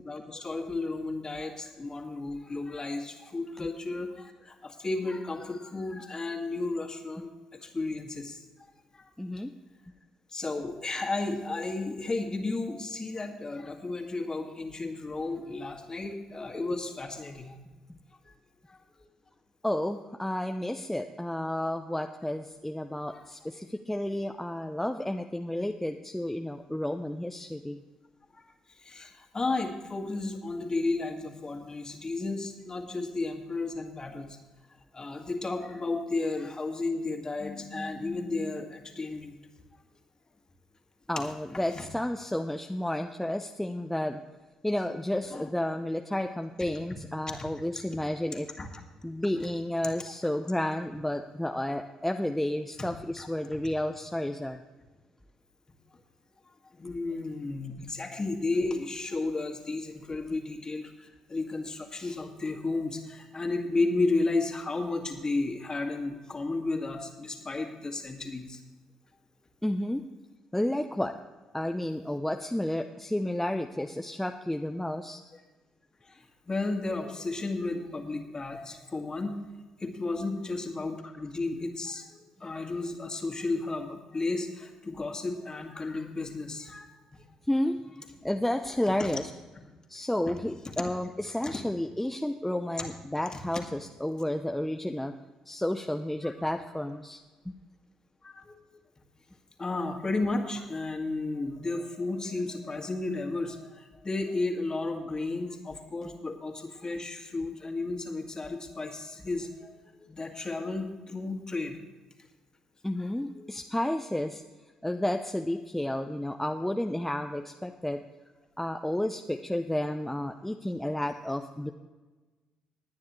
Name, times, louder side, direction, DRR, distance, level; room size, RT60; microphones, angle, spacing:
voice 1, 0.0-7.3 7.6-8.4 8.9-9.1 10.3-17.6 18.7-18.8 28.3-28.5 28.8-34.4 34.9-39.3 41.2-41.3 41.8-41.9 45.3-45.5 47.3-47.4 48.6-48.7 53.2-53.3 56.8-68.6 76.1-79.4 79.8-86.9 87.1-87.2 89.0-89.1 90.3-90.4 90.8-90.9 91.4-91.6 92.8-92.9 93.3-93.4 96.2-96.3 98.2-98.6 99.6-109.8 110.1-111.8 113.3-113.5, left 3 dB, 30° left, 3 dB, 2.1 m, -33 dB
voice 2, 9.2-9.5 19.6-27.8 41.1-44.2 44.6-48.5 49.0-54.6 69.6-70.0 70.5-71.1 71.5-75.2 87.5-87.8 88.2-89.3 89.9-95.1 95.5-97.2 112.8-114.4 114.8-118.0 118.6-121.7, left 1 dB, 5° left, 4 dB, 0.8 m, -31 dB
20.0 x 9.6 x 3.2 m, 1.2 s
hypercardioid pair, 45°, 2 cm